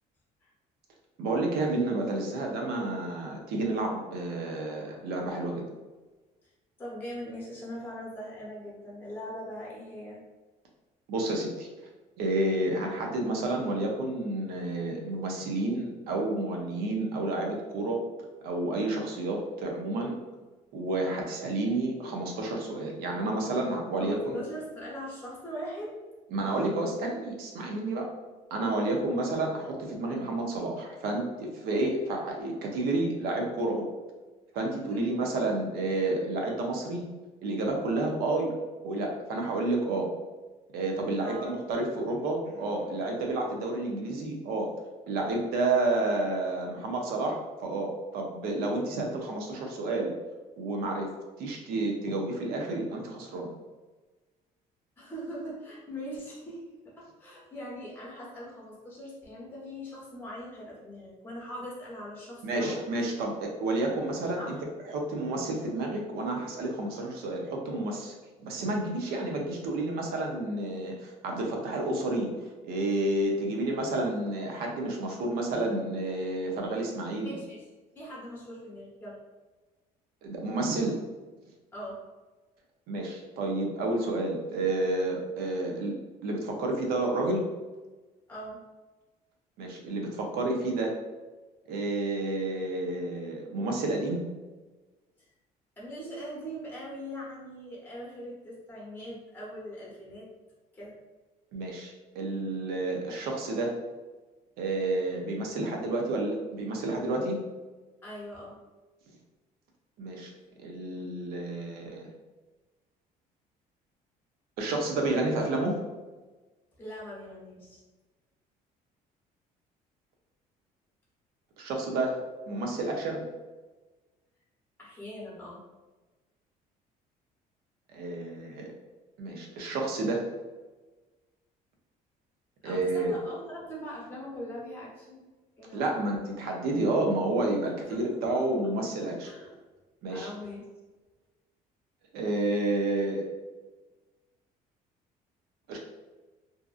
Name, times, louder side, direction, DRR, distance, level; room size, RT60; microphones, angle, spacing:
voice 1, 1.2-5.6 11.1-11.7 12.2-18.0 18.4-20.2 20.7-24.4 26.3-28.1 28.5-33.9 34.5-37.0 37.4-38.5 38.8-40.1 40.7-44.7 45.1-50.1 50.6-51.1 51.4-53.5 62.4-64.6 64.9-68.1 68.4-72.3 72.6-77.3 80.2-81.0 82.9-86.0 86.2-87.4 89.6-91.0 91.7-94.2 101.5-103.7 104.6-107.4 110.0-110.3 110.6-112.1 114.6-115.8 121.6-122.2 122.5-123.2 127.9-128.7 129.2-130.2 132.6-133.1 135.7-139.3 140.0-140.3 142.1-143.2 145.7-145.8, right 2 dB, 80° right, 1 dB, 0.6 m, -30 dB
voice 2, 6.8-10.2 23.9-26.0 28.9-29.1 34.9-35.3 41.2-41.6 55.0-62.8 64.4-64.6 77.2-77.7 77.9-79.2 81.7-82.0 88.3-88.6 95.2-95.3 95.8-100.3 100.7-101.0 108.0-108.6 116.8-117.8 124.8-125.6 132.6-135.2 135.6-136.0 137.9-138.0 139.2-139.5 140.1-140.7, equal, 15° left, -6 dB, 0.8 m, -41 dB
2.6 x 2.4 x 2.4 m, 1.2 s
cardioid pair, 170°, 16 cm